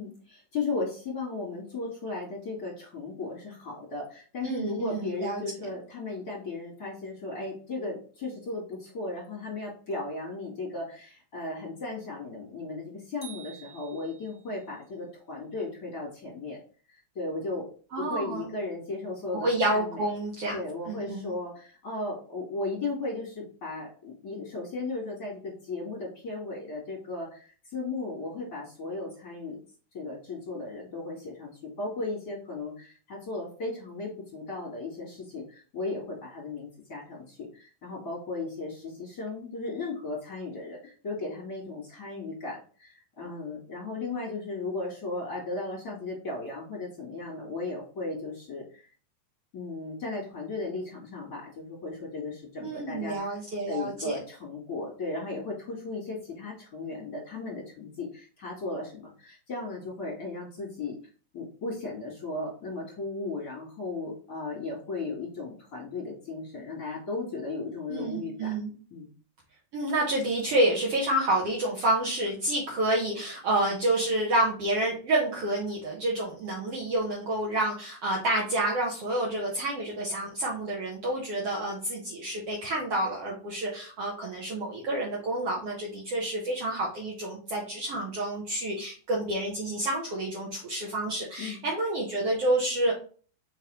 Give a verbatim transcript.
就是我希望我们做出来的这个成果是好的，但是如果别嗯嗯，人就是说了解。他们一旦别人发现说，哎，这个确实做得不错，然后他们要表扬你这个，呃，很赞赏你的你们的这个项目的时候，我一定会把这个团队推到前面。对，我就不会一个哦。人接受所有的不会邀赞美。功这样对，子，我会嗯。说，哦，我我一定会就是把一首先就是说在这个节目的片尾的这个字幕，我会把所有参与这个制作的人都会写上去，包括一些可能他做了非常微不足道的一些事情，我也会把他的名字加上去。然后包括一些实习生，就是任何参与的人，就是给他们一种参与感。嗯，然后另外就是如果说，啊，得到了上级的表扬或者怎么样的，我也会就是，嗯，站在团队的立场上吧，就是会说这个是整个大嗯，家了解的一个了解。成果。对，然后也会突出一些其他成员的他们的成绩，他做了什么，这样呢就会，哎，让自己不不显得说那么突兀，然后，呃，也会有一种团队的精神，让大家都觉得有一种荣誉感，嗯嗯。嗯。嗯，那这的确也是非常好的一种方式，既可以，呃，就是让别人认可你的这种能力，又能够让，呃，大家让所有这个参与这个项项目的人都觉得，呃，自己是被看到了，而不是，呃，可能是某一个人的功劳。那这的确是非常好的一种在职场中去跟别人进行相处的一种处事方式。嗯。诶，那你觉得就是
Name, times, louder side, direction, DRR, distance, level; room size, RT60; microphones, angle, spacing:
voice 1, 0.0-16.6 16.9-17.7 18.0-20.1 20.5-29.6 29.9-48.9 49.5-53.3 53.7-61.0 61.3-68.6 68.9-69.1 91.4-91.6, left 3 dB, 35° left, -6 dB, 2.3 m, -36 dB
voice 2, 4.4-5.4 17.9-18.5 19.3-20.6 20.9-21.3 52.6-54.2 67.9-68.7 69.7-92.9, right 1 dB, 65° right, -3 dB, 1.6 m, -29 dB
sound 1, 13.2-14.6, right 8 dB, 20° left, 1.4 m, -48 dB
5.3 x 3.2 x 3.0 m, 0.40 s
omnidirectional pair, 3.6 m